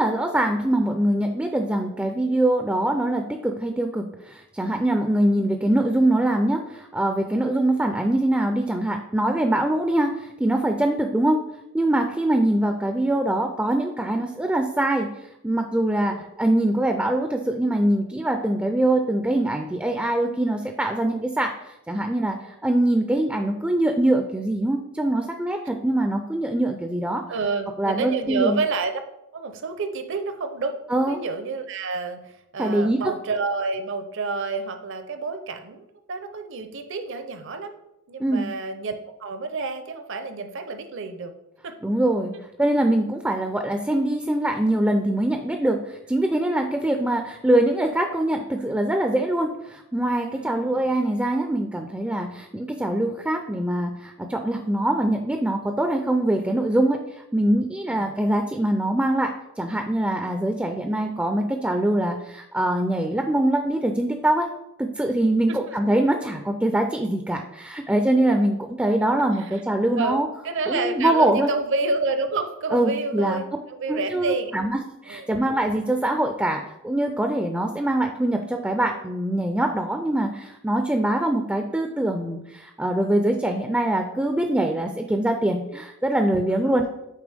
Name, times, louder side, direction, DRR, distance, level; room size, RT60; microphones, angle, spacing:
voice 1, 0.0-11.4 11.7-15.1 15.4-22.4 22.6-27.2 27.8-28.6 30.9-31.2 32.6-33.1 38.2-38.5 41.8-42.3 42.6-64.5 64.8-70.3 70.7-71.5 72.7-73.4 73.9-86.8, right 1 dB, 5° right, 4 dB, 0.3 m, -23 dB
voice 2, 27.3-29.0 29.3-32.2 32.5-37.8 38.1-38.9 39.2-41.3 41.6-41.8 50.4-50.9 57.9-58.1 65.5-65.6 69.4-69.5 69.9-70.2 70.4-74.5 75.1-75.4 86.5-86.8, right 3 dB, 60° right, 8 dB, 0.6 m, -29 dB
8.8 x 3.3 x 3.4 m, 0.87 s
head